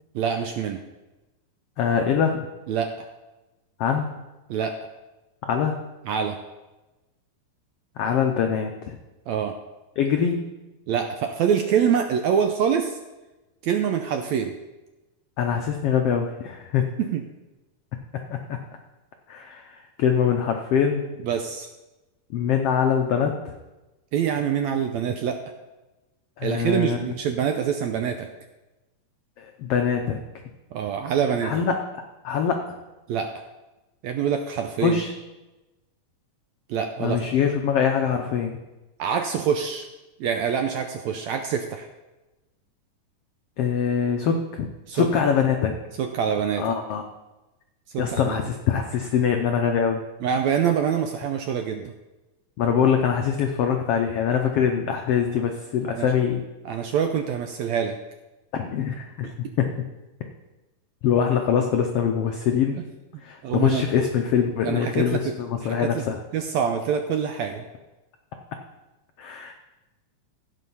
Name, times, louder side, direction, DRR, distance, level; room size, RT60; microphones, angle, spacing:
voice 1, 0.1-0.8 2.7-3.1 4.5-4.7 6.1-6.4 9.3-9.5 10.9-13.0 13.6-14.5 17.0-17.2 21.2-21.7 24.1-25.4 26.4-28.3 30.7-31.5 33.1-33.3 34.0-35.0 36.7-37.3 39.0-39.9 40.2-41.9 44.9-45.1 46.0-46.6 47.9-48.4 50.2-51.9 55.8-56.1 56.6-58.0 59.2-59.3 62.7-62.8 63.4-63.8 64.6-65.3 65.6-66.0 66.3-67.6, right 7 dB, 80° right, 5 dB, 1.7 m, -25 dB
voice 2, 1.8-2.5 3.8-4.1 5.4-5.8 8.0-9.0 10.0-10.4 15.4-16.9 18.3-18.6 19.3-21.0 22.3-23.5 26.4-27.0 29.4-30.2 31.4-31.7 32.2-32.8 34.8-35.1 37.0-38.5 43.6-44.7 44.9-45.7 46.6-47.0 48.0-50.0 52.6-56.4 58.5-59.7 61.0-62.8 63.2-66.2 69.2-69.5, left 7 dB, 90° left, 4 dB, 1.3 m, -23 dB
15.5 x 5.4 x 5.5 m, 1.1 s
omnidirectional pair, 3.7 m